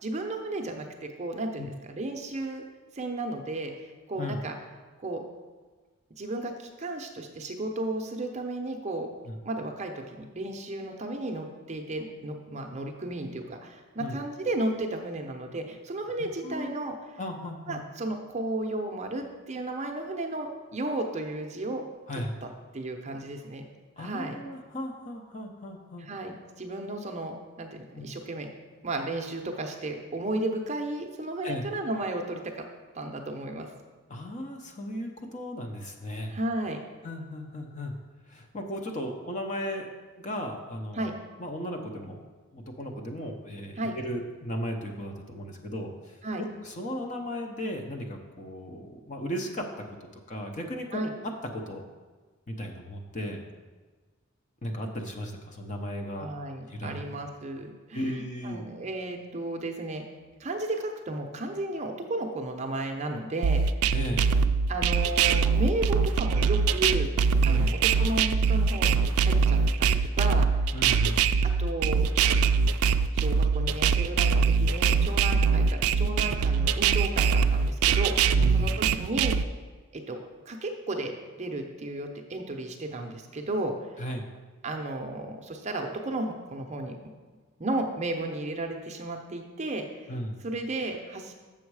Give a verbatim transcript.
自分の船じゃなくてこうなんていうんですか、練習船なのでこうなんかこう自分が機関士として仕事をするためにこうまだ若い時に練習のために乗っていての、まあ、乗組員というかな感じで乗ってた船なので、その船自体の、まあ、その紅葉丸っていう名前の船の葉という字を取ったっていう感じですね。はいはい、自分のそのなんていうの一生懸命、まあ、練習とかして思い出深いその船から名前を取りたかったんだと思います。ああ、そういうことなんですね。はい。うんうんうんうん。まあ、こうちょっとお名前が、あの、はい。まあ、女の子でも男の子でも、えーはい。言える名前ということだったと思うんですけど、はい。その名前で何かこう、まあ、嬉しかったこととか、逆にこはい。うあったことみたいなものって、なんかあったりしましたか？その名前がはい、あり由来で。ます。あの、へえ。えっとですね、漢字で書くともう完全に男の子の名前なので、ええ。あの、名簿とかもよく、あの、男の人の方に入っちゃったりとか、うんうん。あと、小学校にねん生ぐらいの時に町内会が町内会の運動会があったんですけど、その時に、えっと、かけっこで出るっていうよってエントリーしてたんですけど、はい。あの、そしたら男の子の方にの名簿に入れられてしまっていて、うん。それではし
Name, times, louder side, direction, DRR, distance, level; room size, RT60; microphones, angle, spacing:
voice 1, 0.0-2.6 2.9-4.5 5.0-5.2 6.2-9.1 9.4-17.2 17.7-21.8 22.4-23.6 24.0-24.4 26.0-28.5 28.8-32.7 32.9-33.7 36.3-36.8 40.9-41.1 43.8-43.9 46.2-46.4 50.9-51.1 56.2-60.0 60.4-63.6 64.7-67.1 67.4-70.8 71.4-72.0 73.1-78.1 78.5-79.4 79.9-80.2 80.5-83.7 84.6-87.0 87.6-90.1 90.4-91.3, right 2 dB, 30° right, 3 dB, 0.6 m, -33 dB
voice 2, 16.2-16.8 17.2-17.8 22.1-22.3 24.0-26.1 27.9-28.1 31.4-31.7 34.1-36.3 37.0-37.9 38.3-39.9 40.2-41.1 41.4-42.2 42.5-49.7 50.3-51.9 52.5-53.4 54.6-56.3 56.7-57.0 57.9-58.6 63.9-64.3 67.4-67.7 70.7-71.3 78.4-78.6 84.0-84.3 90.1-90.4, equal, 35° left, 3 dB, 0.8 m, -36 dB
sound 1, 63.4-79.4, right 5 dB, 80° right, 0.3 m, -23 dB
7.1 x 6.3 x 4.8 m, 1.4 s
head